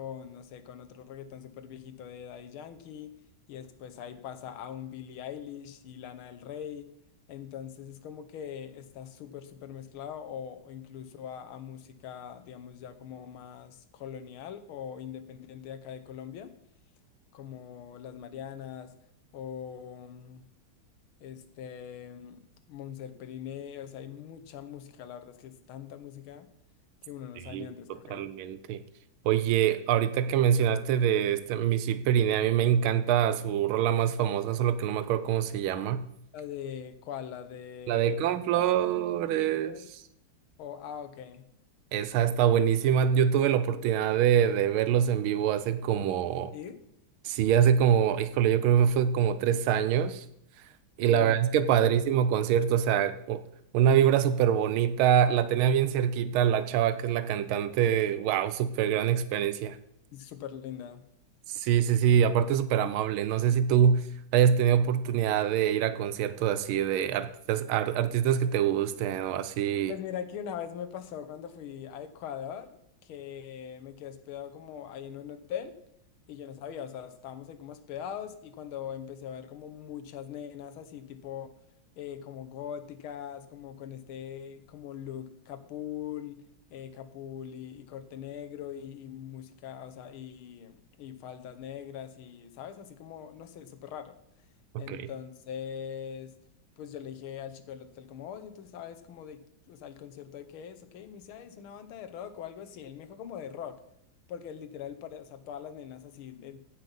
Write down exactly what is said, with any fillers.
con, no sé, con otro reggaetón súper viejito de Daddy Yankee, y después ahí pasa a un Billie Eilish y Lana del Rey. Entonces es como que está súper, súper mezclado, o, o incluso a, a música, digamos, ya como más colonial o independiente de acá de Colombia, como Las Marianas o este Monser Periné. O sea, hay mucha música, la verdad es que es tanta música que uno no sabe ni Sí, dónde escoger. totalmente. Oye, ahorita que mencionaste de este Missy Periné, a mí me encanta su rola más famosa, solo que no me acuerdo cómo se llama. ¿La de cuál? La La de de Con Flores. Oh, ah, ok. Esa está buenísima. Yo tuve la oportunidad de, de verlos en vivo hace como, ¿Sí? sí, hace como, híjole, yo creo que fue como tres años. Y la verdad es que Uf, padrísimo concierto, o sea, u- una vibra súper bonita, la tenía bien cerquita la chava que es la cantante, wow, súper gran experiencia. es súper linda. Sí, sí, sí, aparte súper amable. No sé si tú hayas tenido oportunidad de ir a conciertos así de artistas, ar- artistas que te gusten o Pues así. mira que una vez me pasó cuando fui a Ecuador, que me quedé hospedado como ahí en un hotel y yo no sabía, o sea, estábamos ahí como hospedados, y cuando empecé a ver como muchas nenas así tipo eh, como góticas, como con este como look capul, eh, capul y, y corte negro, y, y música, o sea, y, y faldas negras y, ¿sabes? Así como, no sé, súper raro. Ok. Entonces, pues yo le dije al chico del hotel como, oye, ¿tú sabes como de, o sea, el concierto de qué es? Ok, me dice, "Ay, es una banda de rock o algo así". Él me dijo como de rock, porque literal, para, o sea, todas las nenas así, de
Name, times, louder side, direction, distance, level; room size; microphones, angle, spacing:
voice 1, 0.0-3.1 3.5-6.9 7.3-16.5 17.3-18.9 19.3-20.4 21.2-22.4 22.7-26.5 27.0-28.3 36.3-39.9 40.6-41.4 46.5-46.8 51.0-52.0 60.1-61.0 69.9-75.8 76.3-81.5 82.0-86.4 86.7-94.2 94.8-96.3 96.8-103.8 104.3-106.6, left 9 dB, 90° left, 1.8 m, -42 dB
voice 2, 27.4-28.8 29.2-36.0 37.9-39.8 41.9-46.5 47.2-50.2 51.0-53.4 53.7-59.8 61.5-69.9 94.7-95.1, right 9 dB, 85° right, 1.4 m, -25 dB
15.0 x 5.8 x 5.3 m
omnidirectional pair, 2.2 m